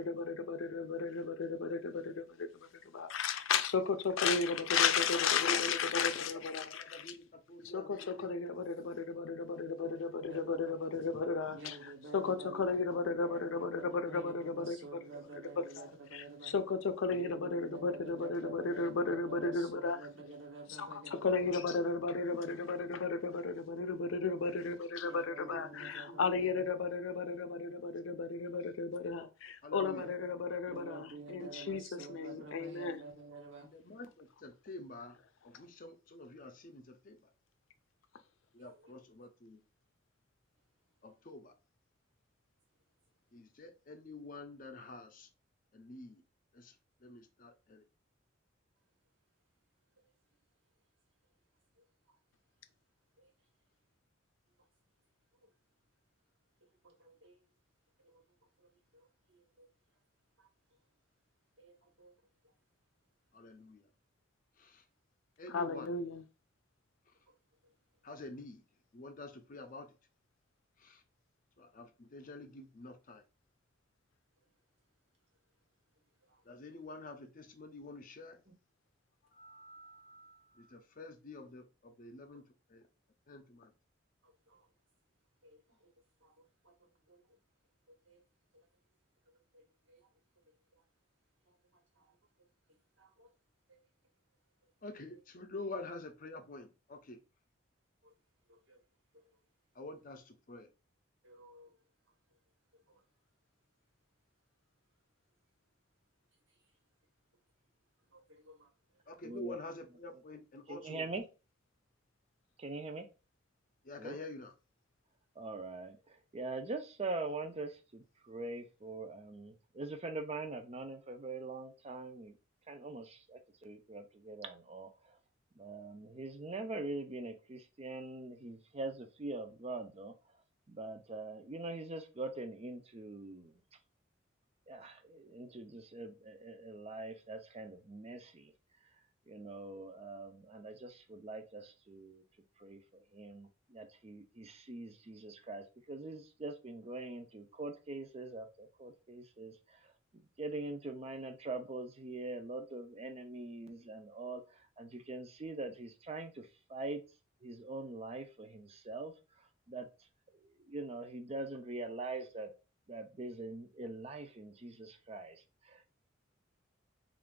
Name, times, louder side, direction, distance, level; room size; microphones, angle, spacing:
voice 1, 0.0-7.0 7.7-14.8 15.7-15.9 16.1-20.0 20.7-33.0 65.5-66.2, left 4 dB, 90° left, 0.5 m, -34 dB
voice 2, 5.4-6.1 6.5-8.3 8.8-8.9 9.8-9.9 11.1-11.2 22.3-22.4 25.4-26.5 29.6-30.1 33.6-37.3 38.5-39.6 41.0-41.6 43.3-45.3 45.7-46.2 46.5-47.9 63.3-63.9 64.6-64.8 65.4-65.9 68.0-68.6 68.9-69.9 70.8-71.0 71.6-73.2 76.4-78.4 79.3-82.9 83.3-83.7 94.8-97.2 99.7-100.7 109.1-111.1 113.8-114.5, left 2 dB, 45° left, 0.6 m, -48 dB
voice 3, 10.2-10.7 11.5-16.5 17.1-21.6 25.1-26.7 30.0-30.4 30.7-33.7 38.6-38.9 53.2-53.3 55.4-55.5 56.8-57.4 58.0-58.2 58.6-59.7 60.4-60.5 61.6-62.1 67.6-67.7 76.3-76.4 84.2-84.7 85.4-85.9 86.2-86.7 87.1-87.4 87.9-88.2 88.5-88.7 89.5-90.1 90.5-90.8 91.9-92.2 93.0-93.3 93.7-93.8 98.0-98.1 98.5-98.8 99.1-99.3 101.2-101.8 102.9-103.0 108.1-108.7 109.1-109.4, right 3 dB, 75° right, 1.3 m, -51 dB
voice 4, 109.2-109.6 110.7-111.2 112.6-113.1 114.0-114.2 115.4-116.0 116.3-122.3 122.7-124.9 125.6-130.1 130.7-133.5 134.7-138.5 139.3-142.2 142.6-142.8 143.1-149.5 150.4-154.4 154.8-156.4 156.7-157.0 157.4-159.1 159.7-159.9 160.7-162.5 162.9-165.4 165.7-165.8, right 2 dB, 30° right, 0.5 m, -43 dB
3.3 x 2.5 x 3.6 m
head